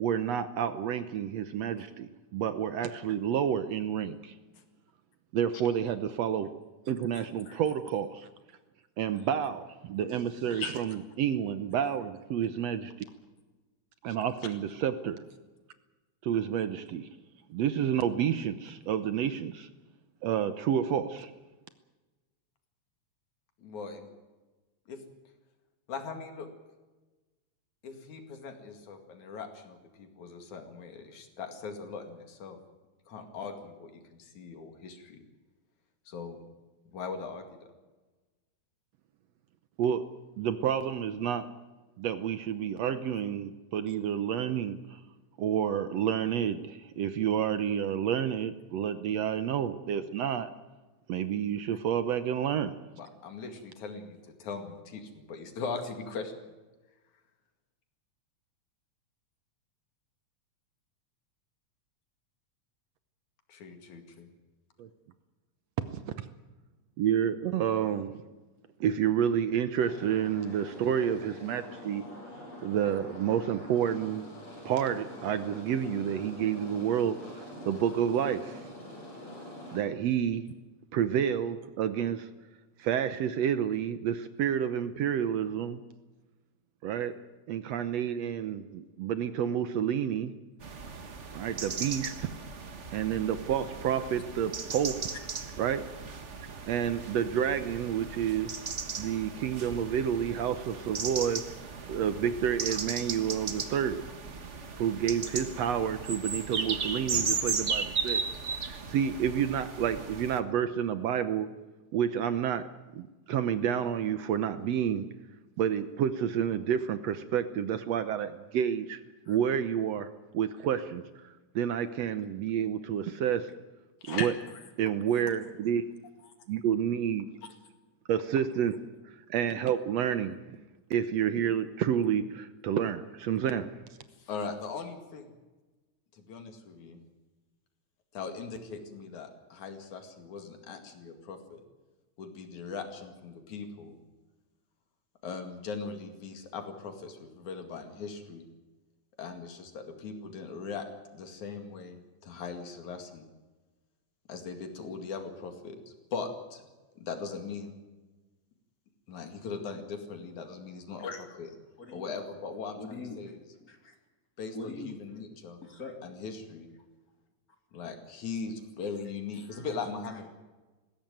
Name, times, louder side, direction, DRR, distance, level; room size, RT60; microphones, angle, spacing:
voice 1, 0.0-4.4 5.3-6.5 6.9-8.3 9.0-12.9 14.0-15.2 16.2-17.1 17.5-19.7 20.2-21.3 39.8-40.0 40.4-41.5 42.0-45.0 45.4-50.5 51.1-52.7 64.8-64.9 65.9-66.1 67.0-68.2 68.8-72.0 72.6-74.3 74.7-77.2 77.7-78.7 79.7-80.4 80.9-82.3 82.8-85.8 86.8-87.2 87.5-90.3 91.3-92.3 92.9-95.0 95.6-95.8 96.7-98.6 99.0-101.4 101.9-104.0 104.8-108.2 108.6-111.5 111.9-112.6 112.9-115.1 115.6-119.0 119.3-121.0 121.6-123.5 124.1-124.3 124.8-125.9 126.5-127.3 128.1-128.8 129.3-130.4 130.9-133.7, right 9 dB, 70° right, 11 dB, 1.9 m, -29 dB
voice 2, 7.1-7.6 10.5-10.8 23.6-24.1 24.9-25.0 25.9-26.5 27.8-32.6 33.1-35.2 36.1-36.4 36.9-37.5 52.9-56.3 63.5-64.3 102.7-102.8 119.3-119.4 124.0-124.3 126.2-126.3 134.2-135.3 136.1-137.0 138.1-141.6 142.2-144.0 145.2-148.5 149.2-150.9 151.1-153.3 154.3-155.8 156.1-156.6 157.0-157.8 159.1-161.6 161.9-163.4 164.4-165.6 166.0-166.7 167.7-170.3, left 5 dB, 75° left, 6 dB, 3.6 m, -40 dB
sound 1, 69.8-79.8, left 1 dB, 45° left, 8.2 m, -45 dB
sound 2, 90.6-110.4, right 5 dB, 45° right, 0.9 m, -36 dB
voice 3, 161.8-162.1 162.7-163.3 163.6-164.0 164.5-165.0 165.6-165.9 169.5-169.8 170.0-170.2, left 3 dB, 30° left, 3 dB, 3.4 m, -43 dB
20.0 x 16.5 x 9.2 m, 1.2 s
omnidirectional pair, 3.4 m